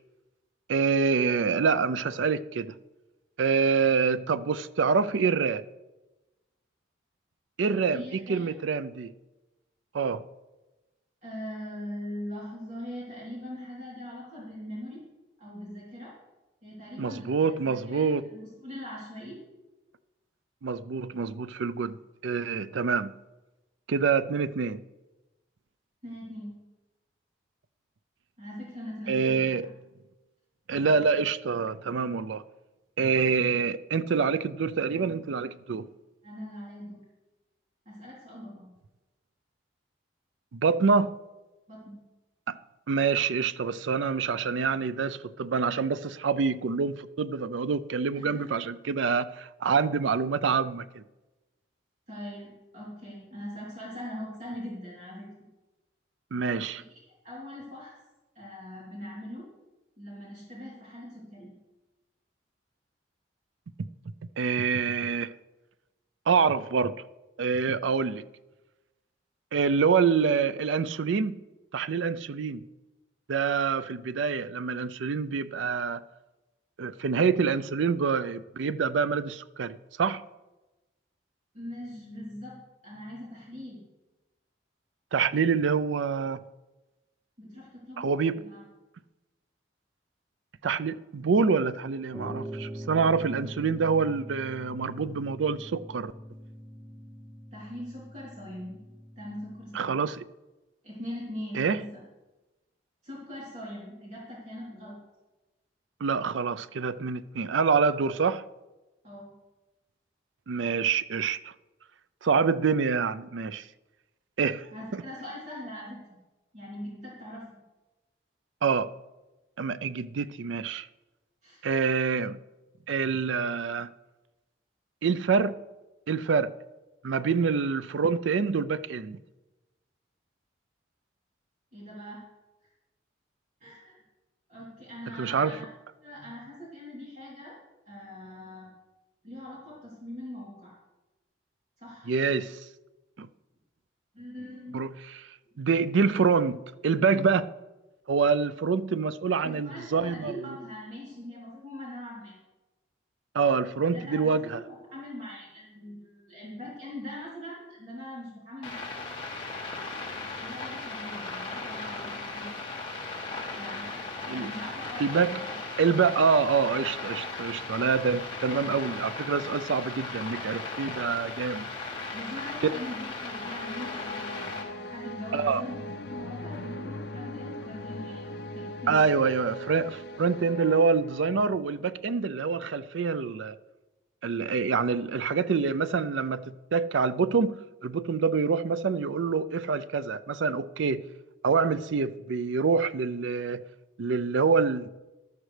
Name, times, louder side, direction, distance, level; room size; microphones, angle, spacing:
voice 1, 0.7-2.7 3.4-5.6 7.6-9.1 9.9-10.2 17.0-18.3 20.6-21.9 22.2-23.1 23.9-24.8 29.1-29.7 30.7-32.4 33.0-35.9 40.5-41.1 42.5-42.6 42.9-51.0 56.3-56.8 64.4-65.3 66.3-67.0 67.4-68.2 69.5-71.4 71.7-72.6 73.3-76.0 76.8-80.2 85.1-86.4 88.0-88.4 90.6-96.1 99.7-100.2 101.5-101.8 106.0-108.4 110.5-111.5 112.2-113.6 114.4-114.6 114.9-115.0 118.6-118.9 119.6-120.9 121.6-122.4 122.9-123.9 125.0-125.6 126.1-126.5 127.0-129.2 135.2-135.6 142.1-142.6 143.2-143.3 144.7-144.9 145.2-145.3 145.6-147.5 148.1-150.5 153.3-154.6 164.3-164.5 165.0-165.3 165.8-171.7 175.3-175.6 178.9-183.6 184.2-186.4 186.7-187.5 187.8-191.0 191.4-193.6 194.0-195.0, right 5 dB, 90° right, 0.5 m, -26 dB
voice 2, 7.9-8.5 11.2-15.0 15.4-16.1 16.6-19.4 26.0-26.6 28.4-29.5 36.2-37.0 37.8-38.7 41.7-42.0 48.1-48.5 52.1-55.4 57.2-57.9 58.3-59.5 60.0-61.5 81.5-83.8 87.4-88.6 97.5-98.8 99.2-100.0 100.8-102.0 103.0-105.0 109.0-109.3 114.7-116.0 116.5-117.6 121.4-121.6 131.7-132.2 133.6-134.0 134.5-135.7 136.0-137.6 137.8-138.7 139.2-140.8 141.8-142.1 144.1-144.8 149.4-152.3 153.9-154.6 154.9-158.9 160.4-162.5 163.5-165.6 172.1-179.1, equal, 40° right, 3.4 m, -41 dB
sound 1, 92.1-99.8, equal, 5° right, 1.0 m, -42 dB
sound 2, 158.6-174.6, left 3 dB, 25° left, 2.0 m, -37 dB
sound 3, 173.3-181.7, left 1 dB, 60° left, 0.7 m, -40 dB
14.0 x 12.5 x 3.3 m
head